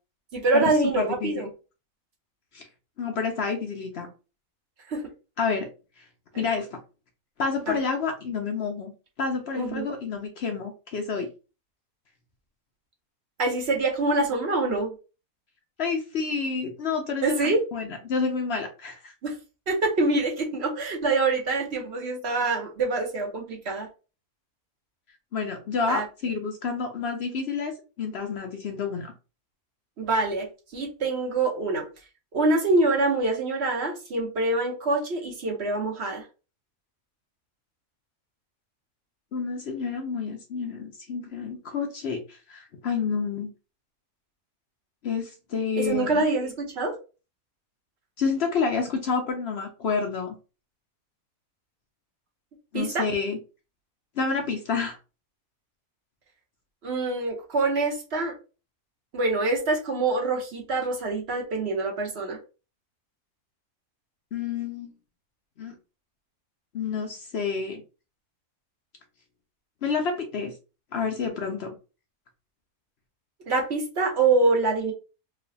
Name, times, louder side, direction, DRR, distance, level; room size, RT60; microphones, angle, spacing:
voice 1, 0.3-1.5 4.9-5.0 9.6-9.9 13.4-14.9 17.2-17.6 19.2-19.3 19.7-23.9 25.9-26.0 30.0-30.5 30.7-31.8 32.3-36.2 45.8-46.9 52.7-53.0 56.8-58.3 59.1-62.4 73.5-74.9, right 3 dB, 50° right, 1 dB, 1.0 m, -25 dB
voice 2, 1.0-1.5 2.5-2.7 3.0-4.1 5.4-5.7 6.0-6.1 6.3-6.8 7.4-8.9 9.2-11.3 15.8-19.1 25.3-29.1 39.3-43.5 45.0-46.2 48.2-50.4 52.7-53.4 54.2-55.0 64.3-64.9 65.6-65.7 66.7-67.8 69.8-70.5 70.9-71.7, left 5 dB, 60° left, 3 dB, 0.7 m, -29 dB
3.2 x 2.3 x 3.8 m, 0.32 s
omnidirectional pair, 1.5 m